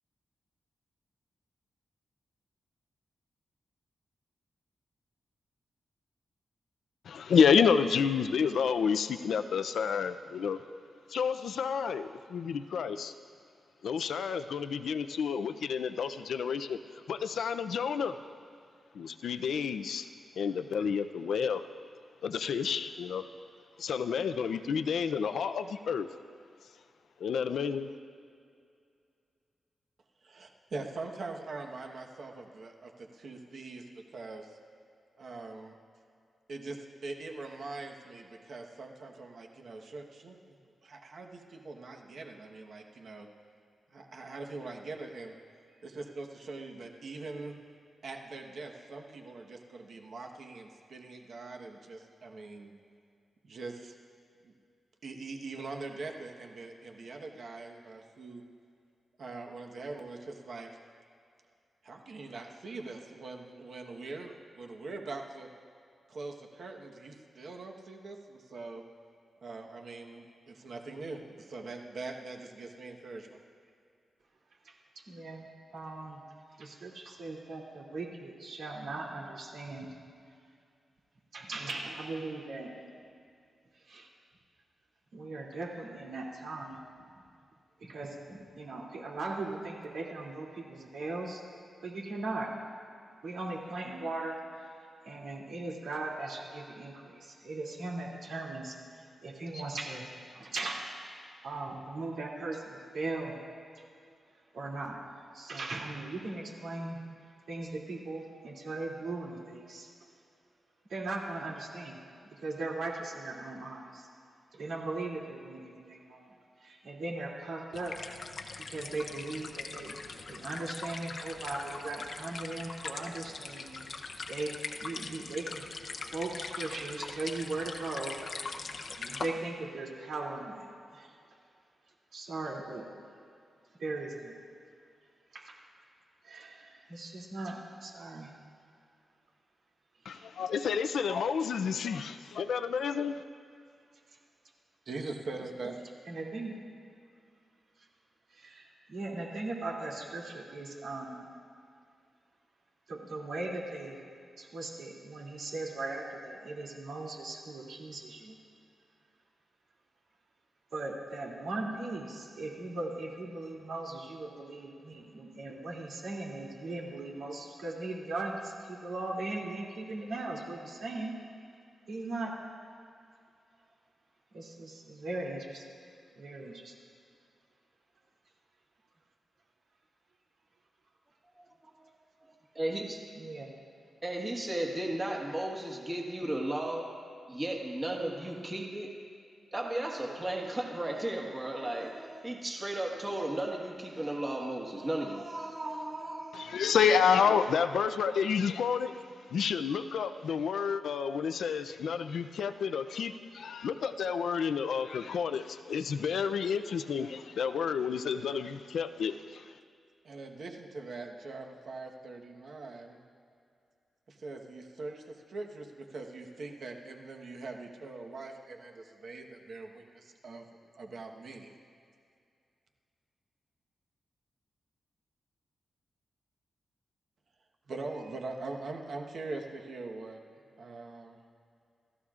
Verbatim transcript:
Yeah, you know the Jews, they was always seeking after a sign, you know. Show us a sign if we be the Christ. No sign is going to be given to a wicked and adulterous generation, but the sign of Jonah, who was three days in the belly of the whale, of the fish, you know. The Son of Man is going to be three days in the heart of the earth. Isn't that amazing? Yeah, sometimes I remind myself of the of the two thieves because um, it just it, it reminds me because sometimes I'm like, you know, should, should, how, how do these people not get it? I mean, like, you know, how, how do people not get it? And this just goes to show you that even at their death, some people are just going to be mocking and spitting at God and just, I mean, just e- e- even on their death. And the and the other guy uh, who uh, went to heaven was just like, how can you not see this when when we're when we're about to close the curtains? You still don't see this, and so uh, I mean, it's nothing new. So that that that just gives me encouragement. Yeah, um, the scripture says that the wicked shall not understand. I believe that we are definitely in that time because, you know, a lot of people think that they can remove people's nails, but you cannot. We only plant water, and it is God that should give the increase. It is Him that determines if He wants to um, remove that person's veil or not. So, I mean, you can explain things to people until they blue in the face. They're not going to understand because they're righteous in their own eyes. They don't believe that they're doing anything wrong. And then they're puffed up because they believe that they, they understand the whole Bible. You got to come to them for understanding. They, you, you, they can quote scriptures, tell you where to go. They think that there's power in that. Sorry, but there isn't. It's just not. Sorry. They said they said that Moses is she. Isn't that amazing? Jesus says that. And the thing, yeah, and the thing about that scripture is um, the, the way that they twist it when he says right after that, it is Moses who accuses you. But that one piece, if you be, if you believe Moses, you would believe me. And what he's saying is, you didn't believe Moses because neither y'all didn't keep the law then, you didn't keep it now. Is what he's saying. He's not. It's, it's, it's very interesting. Very interesting. And he, yeah. and he said, did not Moses give you the law, yet none of you keep it? I mean, that's a plain cut right there, bro. Like, he straight up told him, none of you keeping the law of Moses. None of you. Say, Al, that verse right there you just quoted, you should look up the word uh, when it says none of you kept it or keep it. Look up that word in the uh, concordance. It's very interesting, that word, when it says none of you kept it. In addition to that, John five thirty-nine, it says, you search the scriptures because you think that in them you have eternal life, and it is they that bear witness of about me. But, I, but I, I'm, I'm curious to hear what um,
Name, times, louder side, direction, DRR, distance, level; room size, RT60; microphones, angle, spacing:
voice 1, 7.1-10.6 11.1-13.1 13.8-16.8 17.1-18.1 18.9-20.1 20.4-21.6 22.2-23.2 23.8-26.1 27.2-27.9 140.1-143.2 196.3-199.0 199.3-209.5, left 6 dB, 90° left, 10 dB, 0.5 m, -29 dB
voice 2, 30.2-34.6 35.2-35.8 36.5-43.3 43.9-45.3 45.7-47.5 48.0-52.7 53.4-54.0 54.4-54.5 55.0-58.4 59.2-60.7 61.8-65.5 66.1-68.8 69.4-73.4 144.9-145.7 210.0-213.0 214.1-220.4 220.7-221.5 227.7-230.2 230.6-231.2, right 3 dB, 55° right, 1 dB, 1.2 m, -42 dB
voice 3, 75.1-75.4 75.7-76.2 76.6-80.0 81.3-82.7 83.9-84.1 85.1-86.8 87.8-91.4 91.8-92.5 93.2-94.4 95.0-98.7 99.2-100.1 100.3-100.9 101.4-103.3 104.5-105.0 105.3-107.0 107.5-109.9 110.9-112.0 112.3-114.1 114.5-116.3 116.6-117.9 118.7-119.9 120.3-124.5 124.8-125.6 126.0-128.2 129.0-130.7 130.9-131.1 132.1-132.9 133.8-134.3 135.3-135.5 136.2-138.3 140.1-140.3 146.1-146.6 148.3-151.2 152.9-154.0 154.4-158.3 160.7-171.1 171.9-172.3 174.3-175.6 176.2-176.7 183.1-183.5, right 2 dB, 85° right, -3 dB, 2.7 m, -38 dB
sound 1, 117.7-129.3, left 4 dB, 45° left, 0.7 m, -41 dB
voice 4, 182.6-183.0 184.0-187.0 187.3-189.0 189.5-196.6 200.4-200.6, right 1 dB, 20° right, 0 dB, 1.4 m, -35 dB
29.0 x 14.5 x 2.5 m, 2.3 s
wide cardioid pair, 175°, 0 cm